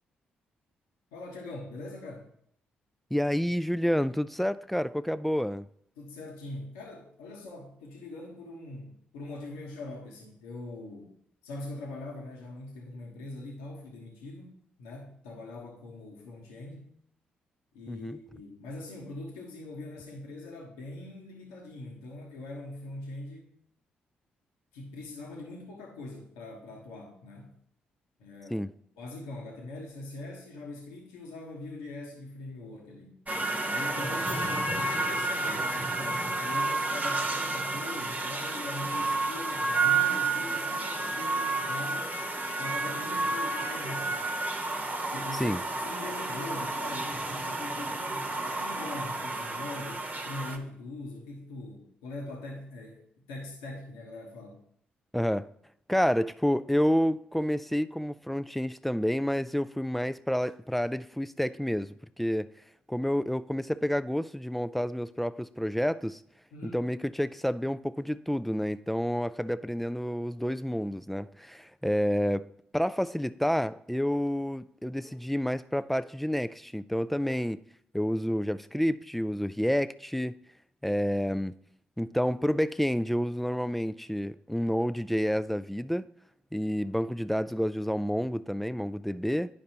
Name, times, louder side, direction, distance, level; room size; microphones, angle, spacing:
voice 1, 1.1-2.3 6.0-11.2 11.4-16.9 17.7-23.6 24.7-27.6 28.2-28.6 29.0-33.2 33.7-42.2 42.6-44.3 45.1-54.6 66.5-66.8, left 2 dB, 85° left, 1.2 m, -42 dB
voice 2, 3.1-5.7 17.9-18.2 28.5-28.7 45.3-45.6 55.1-55.5 55.9-62.5 62.9-66.2 66.7-72.5 72.7-77.6 77.9-80.4 80.8-81.5 82.0-86.1 86.5-89.5, equal, 5° left, 0.3 m, -29 dB
sound 1, 33.3-50.6, right 3 dB, 35° right, 1.0 m, -31 dB
10.0 x 5.3 x 2.9 m
hypercardioid pair, 45°, 5 cm